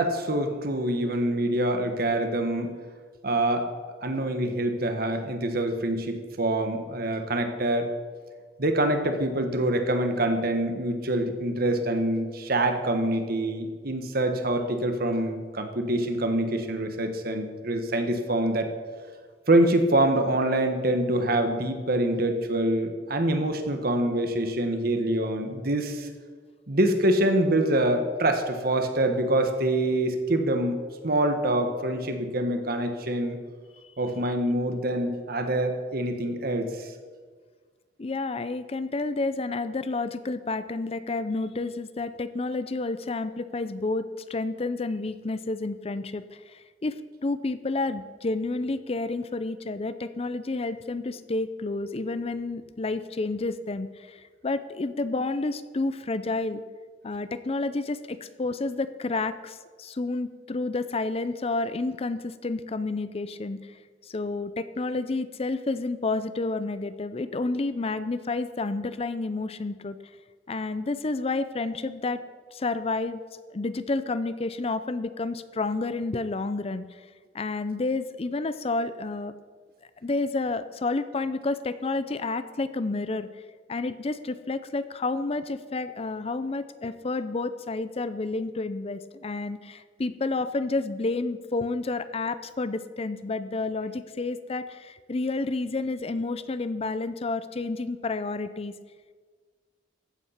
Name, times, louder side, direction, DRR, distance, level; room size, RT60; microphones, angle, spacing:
voice 1, 0.0-2.8 3.2-3.7 4.0-7.9 8.6-18.7 19.5-26.1 26.7-30.8 31.0-33.4 34.0-36.9, right 1 dB, 55° right, 6 dB, 1.5 m, -25 dB
voice 2, 38.0-56.6 57.0-70.0 70.5-72.2 72.5-77.1 77.3-79.3 80.0-83.3 83.7-98.7, left 3 dB, 35° left, 13 dB, 0.5 m, -30 dB
15.0 x 8.6 x 5.8 m, 1.6 s
head